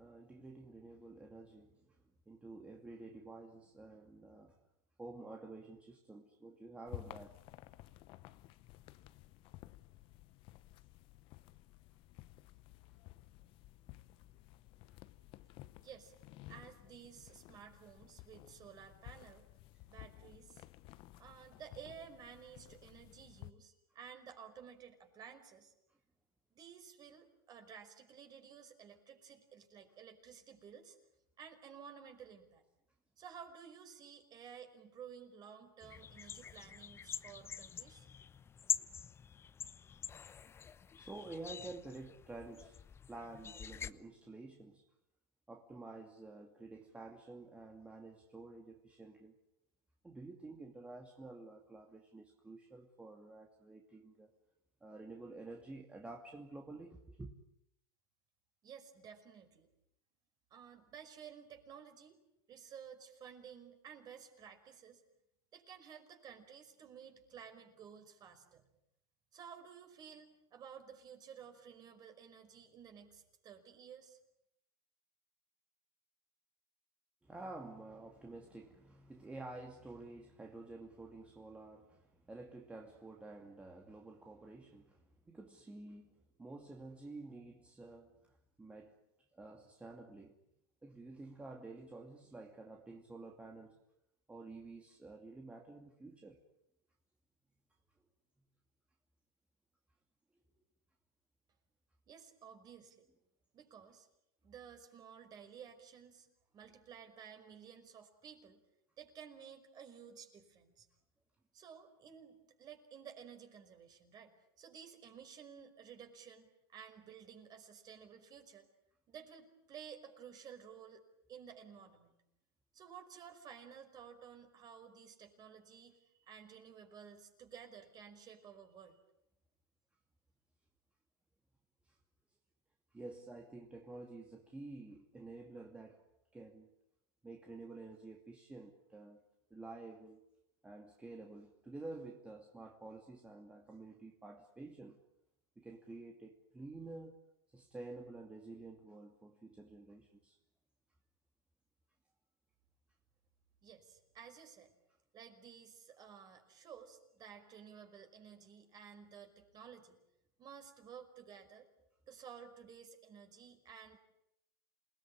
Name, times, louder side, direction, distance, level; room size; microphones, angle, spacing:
voice 1, 0.0-2.0 2.3-4.6 5.0-7.4 41.0-42.8 43.1-44.8 45.5-49.4 50.0-54.3 54.8-57.3 77.2-89.0 89.3-90.4 90.8-93.8 94.3-96.4 131.9-132.0 132.9-136.0 136.3-136.7 137.2-139.2 139.5-140.2 140.6-145.0 145.6-147.2 147.5-150.4, right 2 dB, 10° right, 2.6 m, -50 dB
sound 1, 6.9-23.5, left 17 dB, 45° left, 1.1 m, -55 dB
voice 2, 16.5-19.5 19.9-20.6 21.2-25.7 26.5-31.0 31.4-32.6 33.2-38.1 58.6-59.7 60.5-62.2 62.5-65.0 65.5-68.7 69.3-74.2 102.1-103.1 103.5-104.1 104.4-106.3 106.5-108.6 109.0-110.9 111.5-114.3 114.6-118.7 119.1-121.0 121.3-122.2 122.7-129.0 153.6-154.7 155.1-160.0 160.4-161.7 162.1-164.0, right 7 dB, 30° right, 5.3 m, -54 dB
sound 2, 35.8-43.9, left 7 dB, 20° left, 0.9 m, -44 dB
28.5 x 19.0 x 10.0 m
hypercardioid pair, 125°, 13 cm